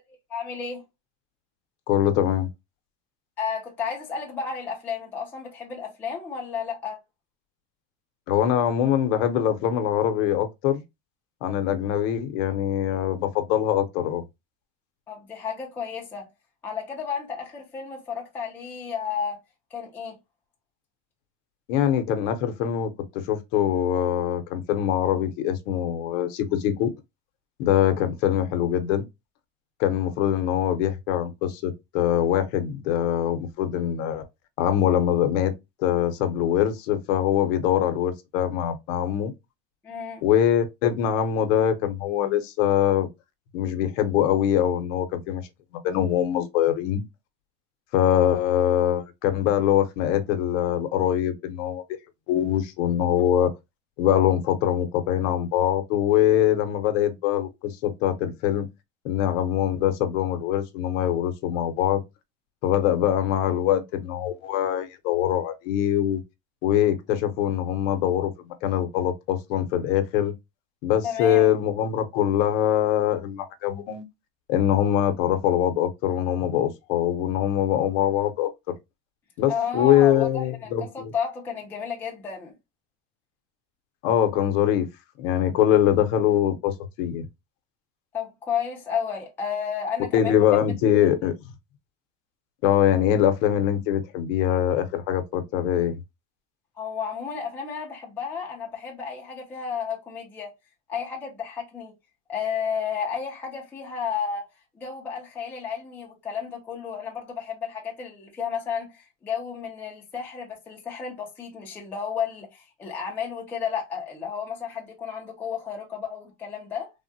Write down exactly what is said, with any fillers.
عامل ايه؟ كله تمام. آه كنت عايزة اسألك بقى عن الافلام، انت اصلا بتحب الافلام ولا لأ؟ هو أنا عموما بحب الأفلام العربي أكتر عن الأجنبي، يعني آه، بفضلها أكتر أه طب دي حاجة كويسة. على كده بقى، انت اخر فيلم اتفرجت عليه آه كان ايه؟ يعني كان آخر فيلم كنت شفته آه، كان فيلم عربي اسمه آه، سيكو سيكو. ده كان فيلم حلو جدا. كان المفروض إن هو بيحكي عن قصة آه، واحد آه، ومفروض إن آه، عمه لما مات آه، ساب له ورث، فهو بيدور على الورث ده مع ابن عمه. مم. وابن عمه ده كان هو لسه مش بيحبه قوي، او ان هو كان في مشاكل ما بينهم وهم صغيرين. فكان بقى اللي هو خناقات ال- القرايب ان هو ما بيحبوش، وان هو بقى لهم فترة منقطعين عن بعض. ولما بدأت بقى القصة بتاعت الفيلم ان عمهم ده ساب لهم الورث وان هم يورثوا مع بعض، فبدأ بقى مع الوقت ان هو يدوروا عليه و... واكتشفوا ان هم دوروا في المكان الغلط اصلا في الاخر. بس تمام. المغامرة كلها اللي عجبهم إن هما اتعرفوا على بعض أكتر، وإن هما بقوا صحاب، وإن هما بقوا مع بعض أكتر. بس و اه، واضح ان القصة بتاعته كانت جميلة جدا. آه كان ظريف، يعني كل اللي دخلوا اتبسط فيه. طب كويس اوي. آه انا قولي كمان لي بقى بحب. أنت، آه يعني إيه الأفلام اللي أنت بتحبيها؟ آخر حاجة اتفرجت عليها إيه؟ هو عموما الافلام اللي انا بحبها، انا بحب اي حاجه فيها كوميديا، اي حاجه تضحكني. آه، اي حاجه فيها جو بقى الخيال العلمي والكلام ده كله. انا برضو بحب الحاجات اللي فيها مثلا جو من السحر، بس السحر البسيط، مش اللي هو ال- الاعمال وكده، لا، اللي هو مثلا حد يكون عنده قوه خارقه بقى والكلام ده.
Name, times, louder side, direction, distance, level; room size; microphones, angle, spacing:
voice 1, 0.3-0.8 3.4-7.0 15.1-16.3 16.6-19.4 19.7-20.2 39.8-40.2 71.0-71.5 79.5-82.5 88.1-90.4 96.8-100.5 100.9-101.9 102.3-104.5 104.8-116.9, left 6 dB, 5° left, 0.3 m, -32 dB
voice 2, 1.9-2.5 8.3-10.8 11.4-14.2 21.7-26.9 27.6-29.0 29.8-34.2 34.6-35.5 35.8-39.3 40.2-43.1 43.5-45.4 45.8-47.0 47.9-51.8 52.3-53.5 54.0-58.7 59.0-62.0 62.6-66.2 66.6-70.3 70.8-74.0 74.5-78.5 79.4-81.1 84.0-84.9 85.2-87.3 90.1-91.4 92.6-96.0, left 10 dB, 75° left, 0.7 m, -23 dB
3.3 x 2.1 x 2.6 m
cardioid pair, 170°, 38 cm